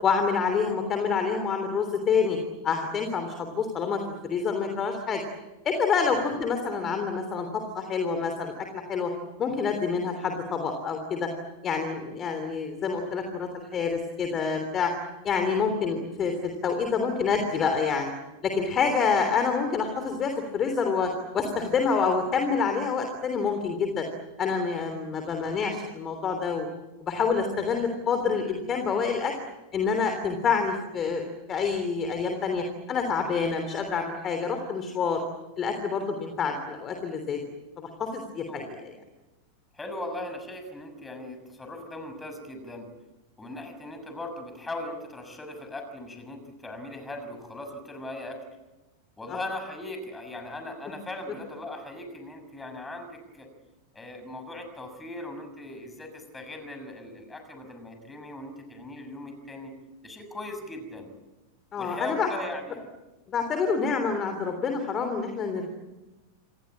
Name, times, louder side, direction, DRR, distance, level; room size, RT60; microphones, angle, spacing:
voice 1, 0.0-2.4 2.6-5.2 5.6-9.1 9.4-11.3 11.6-14.9 15.2-18.1 18.4-24.0 24.4-26.7 27.0-29.3 29.7-35.2 35.6-37.4 37.8-38.9 49.3-49.4 61.7-62.3 63.3-65.7, left 5 dB, 25° left, 5 dB, 3.3 m, -27 dB
voice 2, 39.7-42.9 43.4-48.4 49.2-53.5 53.9-59.7 60.0-61.1 61.8-62.9, left 1 dB, 10° left, 7 dB, 6.5 m, -39 dB
27.5 x 21.0 x 8.7 m, 1.1 s
figure-of-eight pair, 90°, 0 cm